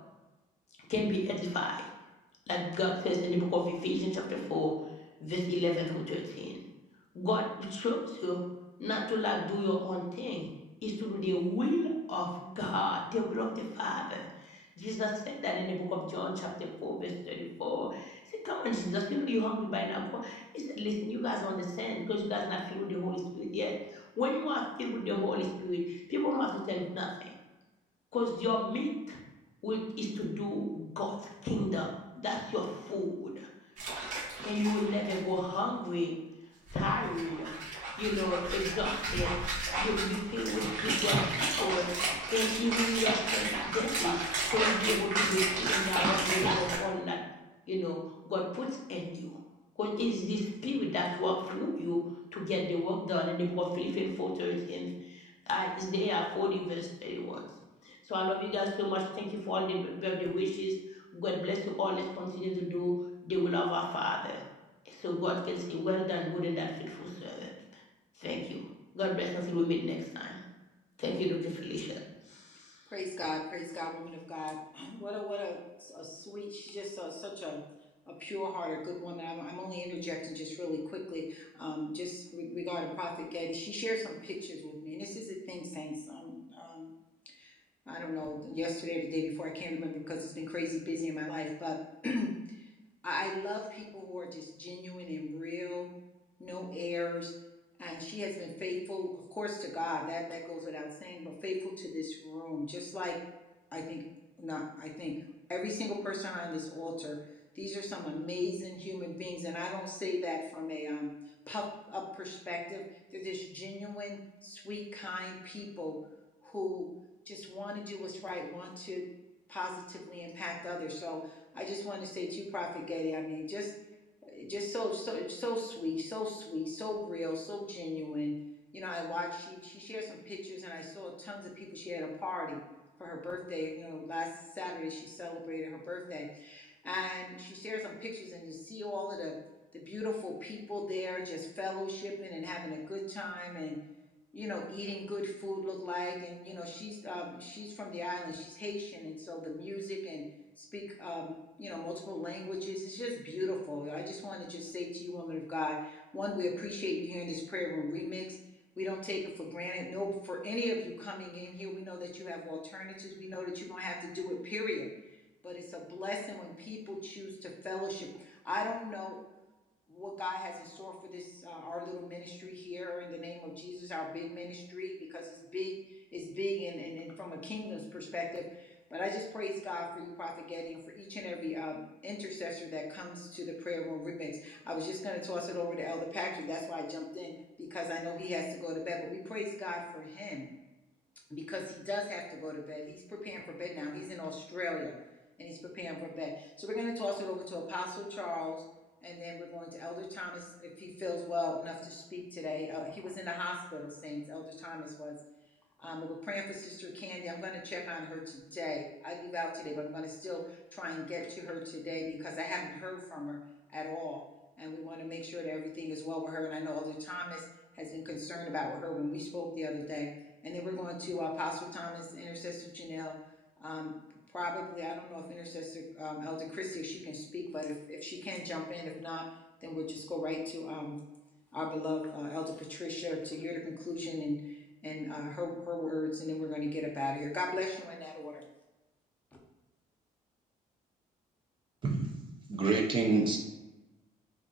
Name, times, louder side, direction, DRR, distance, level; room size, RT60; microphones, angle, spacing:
voice 1, 0.9-1.9 2.5-6.6 7.1-8.4 8.8-10.5 10.8-27.1 28.1-29.2 29.6-33.5 34.4-36.1 36.7-37.5 38.0-39.4 39.8-47.2 47.7-49.4 49.8-57.5 57.8-62.9 63.2-64.4 64.8-67.8 68.2-68.7 68.9-70.4 71.0-72.0 72.3-72.8, left 2 dB, 50° left, 0 dB, 0.7 m, -33 dB
sound 1, 33.8-35.2 35.5-35.6 36.7-46.8, right 2 dB, 60° right, 0.8 m, -32 dB
voice 2, 72.9-77.6 78.1-86.9 87.3-87.6 87.9-91.8 92.0-92.7 93.0-95.9 96.4-97.3 97.8-103.2 103.7-104.0 104.4-105.1 105.5-116.0 116.4-116.9 117.3-119.0 119.5-123.7 124.2-128.4 128.7-132.6 133.0-139.4 139.7-143.8 144.3-150.3 150.6-158.4 158.8-164.9 165.4-169.2 169.9-190.5 191.3-194.9 195.4-198.6 199.0-205.2 205.8-213.4 213.7-214.2 214.6-217.5 217.7-220.1 220.4-223.2 223.6-223.9 224.3-229.2 229.6-231.0 231.5-238.4, left 2 dB, 10° left, -2 dB, 0.6 m, -38 dB
voice 3, 242.5-243.4, right 3 dB, 35° right, 1 dB, 0.4 m, -27 dB
2.4 x 2.4 x 3.7 m, 1.1 s
cardioid pair, 135°, 15 cm